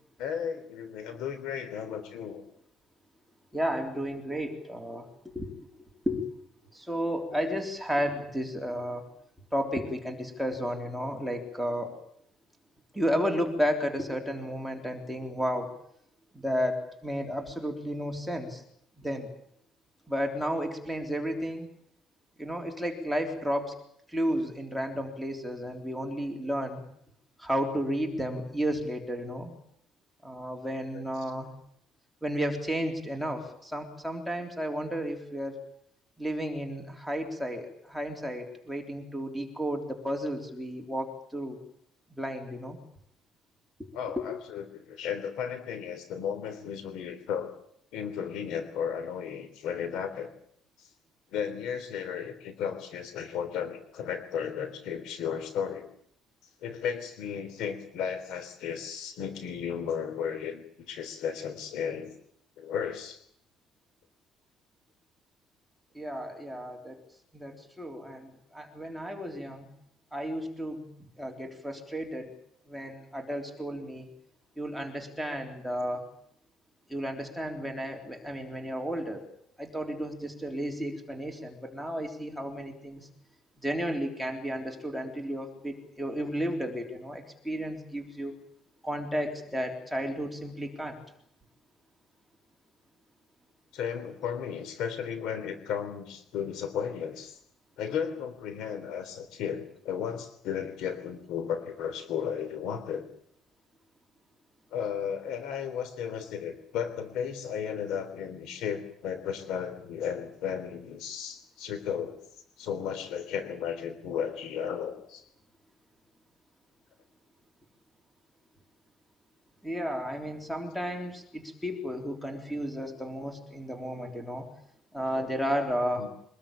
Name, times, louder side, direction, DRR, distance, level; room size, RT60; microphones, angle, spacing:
voice 1, 0.2-2.4 30.9-31.0 43.9-47.5 47.9-50.3 50.8-50.9 51.3-55.9 56.6-62.1 62.6-63.2 93.7-97.4 97.8-103.0 104.7-112.2 112.6-115.2 125.2-125.3 126.0-126.1, left 8 dB, 65° left, 11 dB, 3.5 m, -34 dB
voice 2, 3.5-5.1 5.4-5.5 6.1-6.2 6.7-9.1 9.5-12.0 12.9-15.7 16.3-18.6 19.0-19.3 20.1-21.7 22.4-23.7 24.1-26.8 27.4-29.5 30.2-31.5 32.2-35.6 36.2-41.6 42.2-42.8 43.8-43.9 44.2-44.3 65.9-67.0 67.3-69.7 70.1-70.9 71.2-72.3 72.7-74.1 74.6-76.1 76.9-79.2 79.6-83.1 83.6-88.3 88.8-91.0 119.6-124.5 124.9-126.1, equal, ahead, 2 dB, 3.6 m, -33 dB
25.0 x 20.0 x 8.8 m, 0.67 s
cardioid pair, 180°, 0 cm